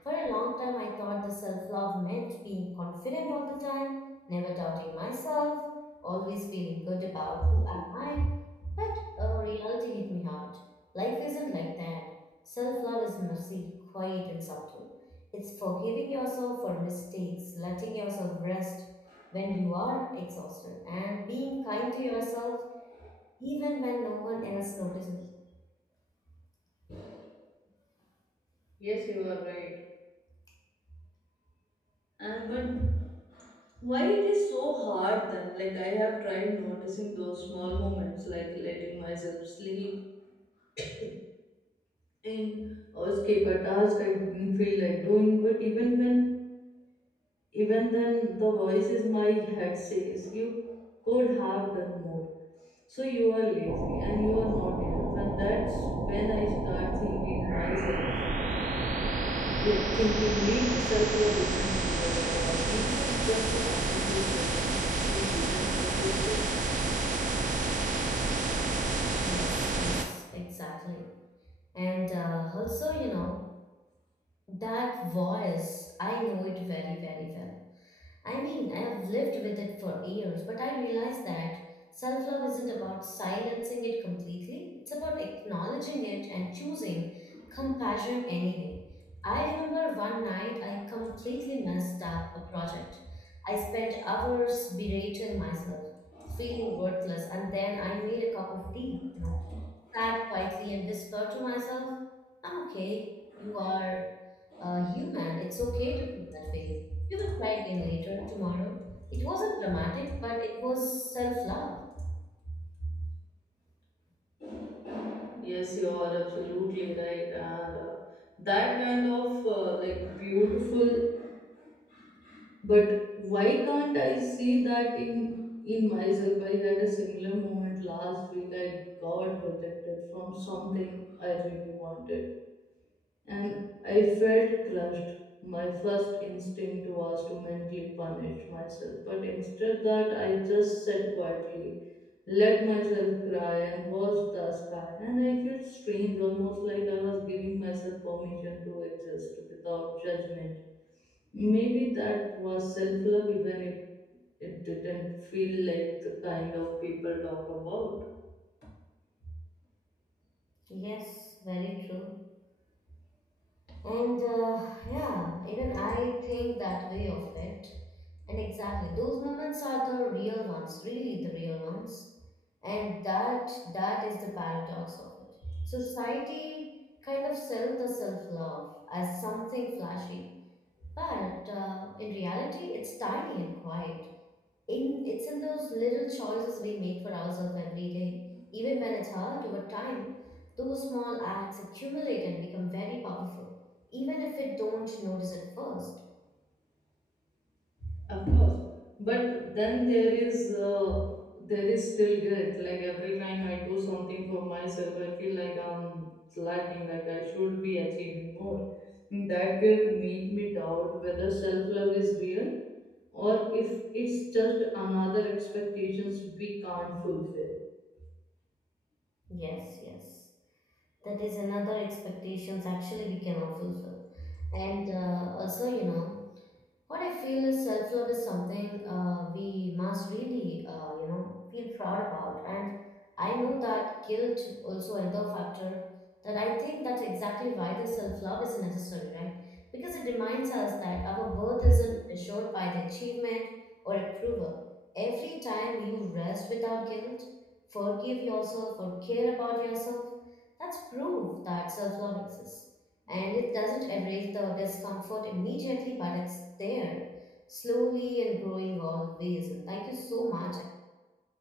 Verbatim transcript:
For a long time, I thought the self love meant being confident all the time, never doubting myself, always feeling good about who am I. But uh, reality hit me hard. Life isn't like that. Self love is messy, quiet, and subtle. It's forgiving yourself for mistakes, letting yourself rest when you are exhausted, and being kind to yourself even when no one else notices. Yes, you are right. And but why it is so hard then? Like I have tried noticing those small moments, like letting myself sleep in or skip a task I didn't feel like doing. But even when even then the voices my head says you could have done more. So you are lazy and you are not enough. And that's when I start thinking myself like thinking maybe self-love isn't real at all. Maybe it's just a complicated we didn't practice it. Yes, yes, exactly. And uh, also, you know, that voice, I know it very, very well. I mean, I have lived with it for years, but I realized that self love isn't about silencing it completely. It's about acknowledging it and choosing compassion anyway. I remember one night I completely messed up a project. I spent hours berating myself, feeling worthless, and then I made a cup of tea, you know, sat quietly and whispered to myself, I'm okay, you are uh, human, it's okay to feel that way. We will try again later, tomorrow. It wasn't dramatic, but it was self love. Yes, you are absolutely right. And uh, that kind of uh, like beautiful. But why can't I see that in in myself? I had a similar moment last week. I got rejected from something I really wanted, and I felt crushed. My first instinct was to mentally punish myself, but instead that I just sat quietly, let myself cry, and watched the sky. And I felt strange, almost like I was giving myself permission to exist without judgment. Maybe that was self love, even if it didn't feel like the kind of people talk about. Yes, very true. And uh, yeah, even I think that way of it. And exactly, those moments are the real ones, really the real ones. And that that is the paradox of it. Society kind of sell the self-love as something flashy, but uh, in reality, it's tiny and quiet. In it's in those little choices we make for ourselves every day, even when it's hard over time. Those small acts accumulate and become very powerful, even if we don't notice it first. Of course, but then there is uh, there is still guilt. Like every time I do something for myself, I feel like I'm slacking. Like I should be achieving more. And that guilt make me doubt whether self love is real or if it's just another expectations we can't fulfill. Yes, yes. That is another expectations actually we cannot fulfill. And uh, also, you know, what I feel is self love is something uh, we must really, uh, you know, feel proud about. And I know that guilt also another factor that I think that's exactly why the self love is necessary, right? Because it reminds us that our worth isn't measured by the achievement or approval. Every time you rest without guilt, forgive yourself or care about yourself, that's proof that self love exists. And it doesn't erase the discomfort immediately, but it's there, slowly and growing always. And thank you so much.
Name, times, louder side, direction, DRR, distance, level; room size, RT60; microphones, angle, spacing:
voice 1, 0.0-5.7 6.0-8.3 8.8-10.6 10.9-12.1 12.5-14.9 15.3-18.8 19.3-22.7 23.4-25.2 26.9-27.0 69.2-71.1 71.7-73.5 74.5-81.6 82.0-88.8 89.2-95.9 96.3-99.4 99.9-102.0 102.4-103.1 103.4-104.1 104.6-106.8 107.1-108.8 109.1-111.8 160.7-162.2 163.8-167.7 168.3-172.0 172.6-175.3 175.7-176.7 177.0-180.3 181.0-184.1 184.7-188.2 188.5-190.1 190.6-193.5 193.9-195.9 219.3-220.2 221.0-226.3 226.9-232.8 233.2-235.9 236.2-243.5 243.8-244.6 244.9-247.3 247.7-250.2 250.6-252.6 253.1-257.1 257.5-260.6, left 1 dB, 20° left, -2 dB, 0.7 m, -34 dB
voice 2, 26.9-27.3 28.8-29.8 32.2-33.5 33.8-40.0 40.8-41.2 42.2-46.5 47.5-50.7 51.0-52.3 52.9-58.1 58.5-58.9 59.5-64.7 65.0-66.5 87.3-87.4 96.1-96.4 99.4-99.7 103.4-103.6 104.5-104.7 107.2-107.3 108.2-108.3 114.4-118.0 118.4-132.3 133.3-135.1 135.4-141.8 142.3-149.2 149.6-150.5 151.3-153.8 154.4-158.0 198.1-198.7 199.0-206.1 206.3-208.6 209.1-212.6 213.1-217.6 241.6-241.7, equal, 80° left, -6 dB, 1.2 m, -30 dB
sound 1, 53.7-70.0, right 2 dB, 50° right, 0.4 m, -30 dB
3.2 x 2.4 x 2.8 m, 1.1 s
cardioid pair, 50°, 16 cm